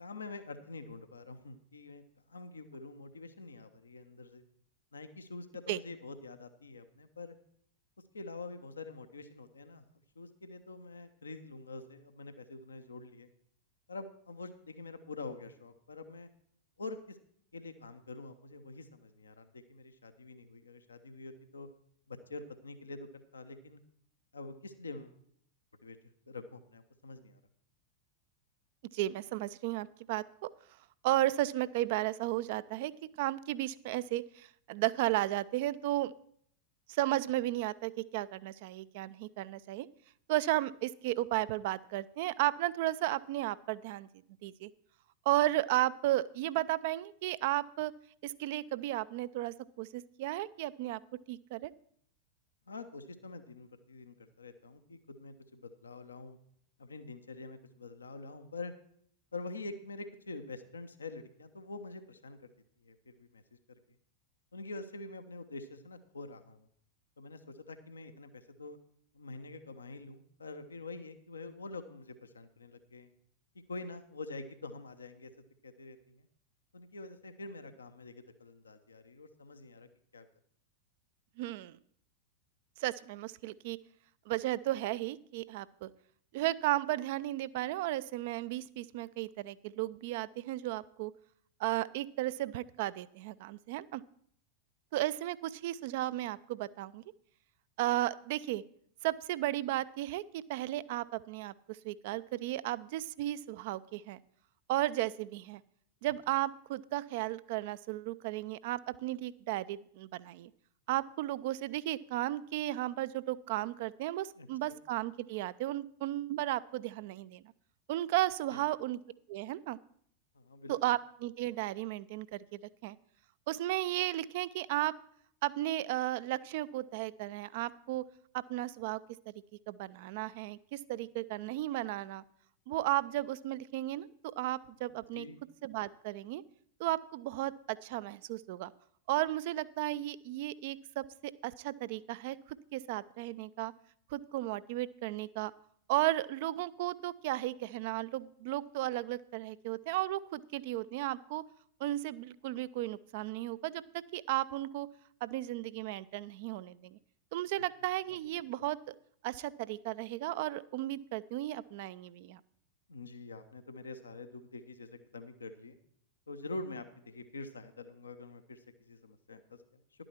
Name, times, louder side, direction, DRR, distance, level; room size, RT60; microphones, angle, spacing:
voice 1, 0.0-4.4 4.9-7.4 8.1-9.8 10.2-13.3 13.9-16.3 16.8-17.2 17.5-21.7 22.1-23.8 24.3-25.2 25.8-26.0 26.3-27.4 52.7-56.4 56.8-58.7 59.3-62.5 62.8-63.6 64.5-66.7 67.2-68.8 69.1-73.1 73.5-75.3 75.6-76.3 76.7-80.3 114.4-114.8 118.5-118.6 120.3-120.7 135.1-135.4 162.9-165.8 166.3-169.8, left 3 dB, 75° left, 9 dB, 0.7 m, -46 dB
voice 2, 28.9-30.5 31.0-32.9 33.2-36.1 36.9-39.9 40.3-44.1 44.4-44.7 45.3-47.9 48.2-51.0 51.3-51.7 81.4-81.8 82.8-83.8 84.3-85.9 86.3-91.1 91.6-94.0 94.9-97.0 97.8-98.6 99.0-104.2 104.7-105.6 106.0-110.5 110.9-117.4 117.9-119.0 119.3-119.8 120.7-123.0 123.5-124.9 125.4-128.1 128.3-129.0 129.7-132.2 132.7-135.3 135.6-136.4 136.8-138.7 139.1-143.7 144.1-145.5 145.9-151.4 151.8-154.9 155.2-157.0 157.3-158.9 159.2-162.4, right 15 dB, 50° right, 17 dB, 0.4 m, -34 dB
11.5 x 9.0 x 4.4 m, 0.65 s
figure-of-eight pair, 90°, 0 cm